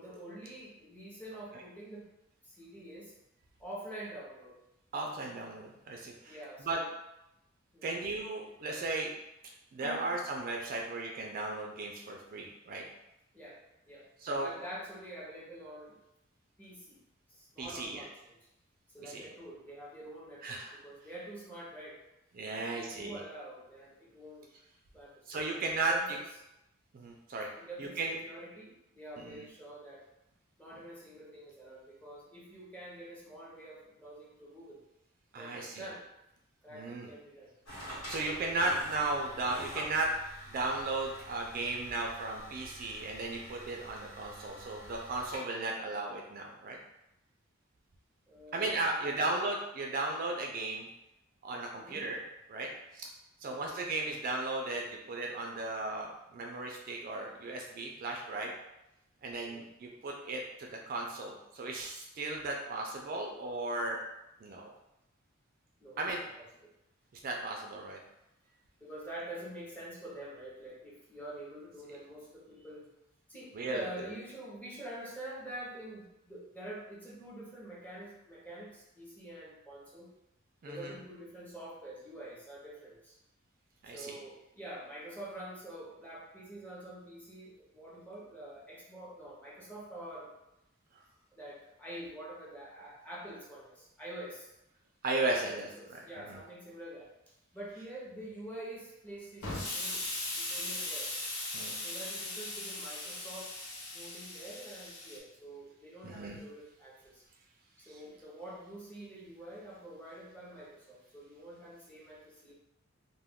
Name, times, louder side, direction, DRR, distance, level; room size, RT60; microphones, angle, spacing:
voice 1, 0.0-2.1 2.4-3.1 3.6-4.6 6.2-6.9 7.7-7.9 9.8-10.1 13.3-13.6 13.9-14.1 14.4-16.0 16.6-17.0 17.3-18.4 18.9-22.0 22.5-24.5 24.9-25.6 25.9-26.2 27.6-30.0 30.6-34.8 35.3-36.1 36.6-37.5 38.2-38.6 48.3-49.4 51.7-52.1 53.4-53.9 59.4-59.7 65.8-66.7 68.8-72.9 73.3-80.1 80.6-83.2 83.9-90.3 91.3-94.5 95.4-97.1 97.5-100.1 100.4-101.2 101.8-103.5 103.9-107.2 107.8-112.5, right 1 dB, 10° left, -6 dB, 0.6 m, -47 dB
voice 2, 4.9-6.3 6.6-6.8 7.8-9.1 9.7-12.8 14.2-14.5 17.6-18.1 19.0-19.2 20.4-20.8 22.4-23.1 25.3-25.9 26.9-27.5 27.8-28.2 29.2-29.4 35.3-35.8 36.7-37.1 38.1-40.1 40.5-46.8 48.5-50.9 51.4-52.2 52.5-52.7 52.9-53.1 53.4-58.5 59.2-64.0 64.4-64.7 66.0-66.2 67.2-68.0 73.5-73.8 80.6-80.9 83.8-84.2 95.0-95.7 96.3-96.4 101.5-101.7 106.0-106.4, right 2 dB, 45° right, 0 dB, 0.3 m, -35 dB
sound 1, 37.6-45.4, equal, 70° left, 1.2 m, -46 dB
Explosion, 99.4-105.2, left 2 dB, 90° left, 0.7 m, -38 dB
2.2 x 2.1 x 3.5 m, 0.88 s
head